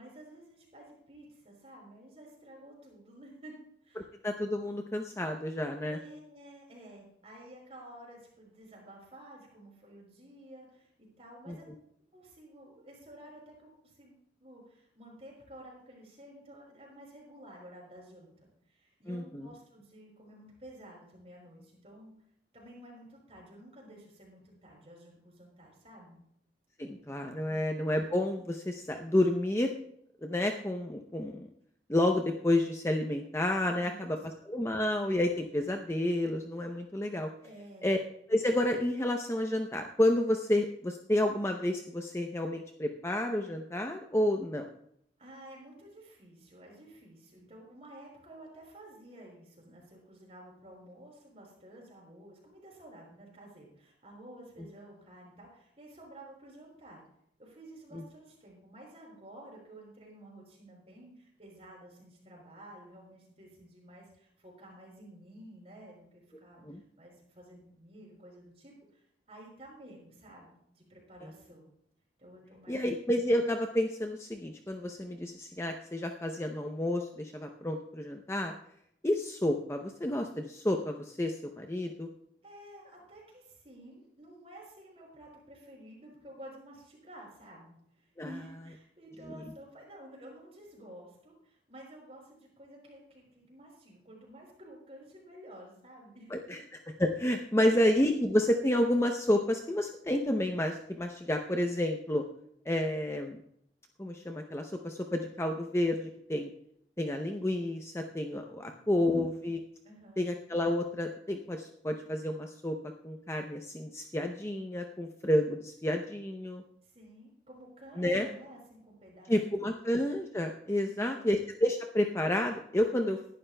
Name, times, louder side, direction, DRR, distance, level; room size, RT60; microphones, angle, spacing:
voice 1, 0.0-3.5 3.8-4.1 5.9-11.6 12.1-22.1 22.5-26.2 27.5-27.6 33.7-34.1 37.4-37.9 45.2-57.0 57.4-69.0 69.3-71.7 72.2-72.8 82.4-96.3 97.6-97.8 108.6-109.1 109.8-110.3 116.8-119.8 120.8-121.3, right 1 dB, 35° right, -2 dB, 5.1 m, -52 dB
voice 2, 4.2-6.0 11.5-11.6 19.1-19.5 26.8-29.7 30.2-31.5 31.9-34.2 34.5-37.3 37.8-38.0 38.3-44.7 57.9-58.0 66.6-66.8 71.2-71.3 72.7-78.5 79.0-82.1 88.2-88.3 96.3-96.6 97.0-102.2 102.7-103.4 104.0-106.5 107.0-109.6 110.2-112.8 113.0-116.6 118.0-118.3 119.3-123.2, left 1 dB, 15° left, 4 dB, 0.6 m, -30 dB
20.0 x 11.5 x 2.2 m, 0.71 s
head